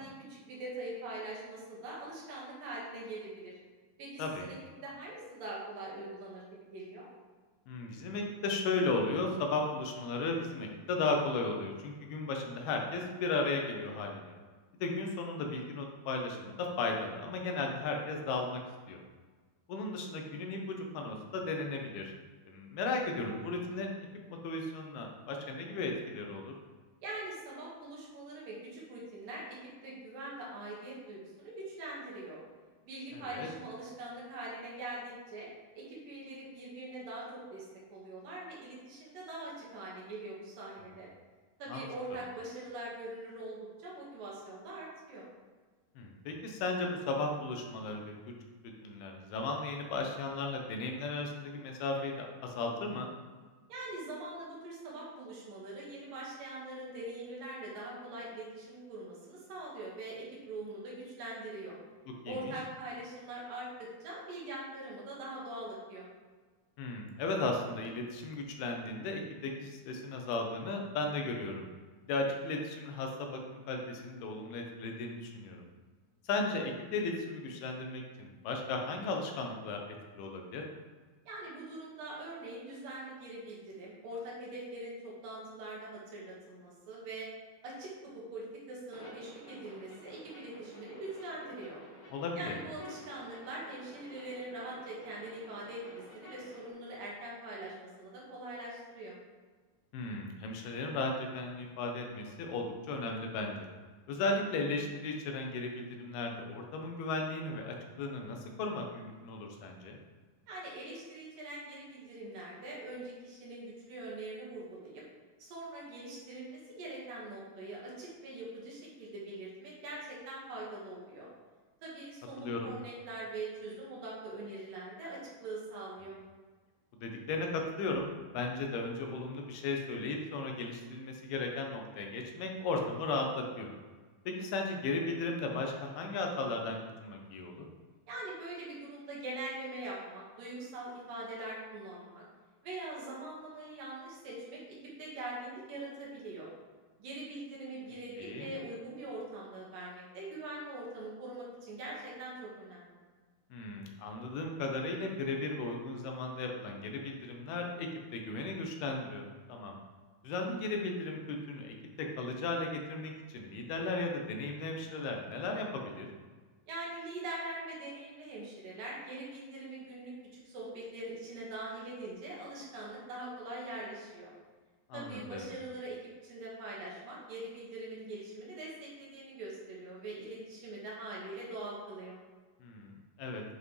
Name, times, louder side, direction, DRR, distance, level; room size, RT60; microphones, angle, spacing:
voice 1, 0.0-3.6 4.0-4.6 4.8-7.1 27.0-29.6 29.8-32.4 32.8-35.5 35.7-41.1 41.6-45.3 53.7-61.8 62.2-66.1 81.3-87.3 87.6-91.8 92.4-99.2 110.5-115.0 115.4-121.3 121.8-126.2 138.1-142.2 142.6-146.5 147.0-153.0 166.7-170.1 170.4-174.3 174.9-176.0 176.2-182.2, right 2 dB, 70° right, -5 dB, 3.2 m, -43 dB
voice 2, 7.7-14.2 14.8-18.6 18.9-19.0 19.7-22.1 22.5-26.5 33.1-33.5 41.7-41.8 46.0-48.3 48.8-53.1 62.2-62.6 66.8-71.7 72.1-75.7 76.2-79.8 80.1-80.6 92.1-92.6 99.9-103.7 104.1-110.0 122.4-122.7 127.0-128.1 128.3-133.7 134.3-137.7 148.2-148.5 153.5-159.8 160.2-161.7 162.2-166.1 174.9-175.4 182.6-183.4, left 3 dB, 90° left, 2 dB, 2.9 m, -35 dB
sound 1, 88.9-96.7, equal, 55° left, 3.7 m, -52 dB
10.0 x 5.1 x 3.2 m, 1.4 s
omnidirectional pair, 4.3 m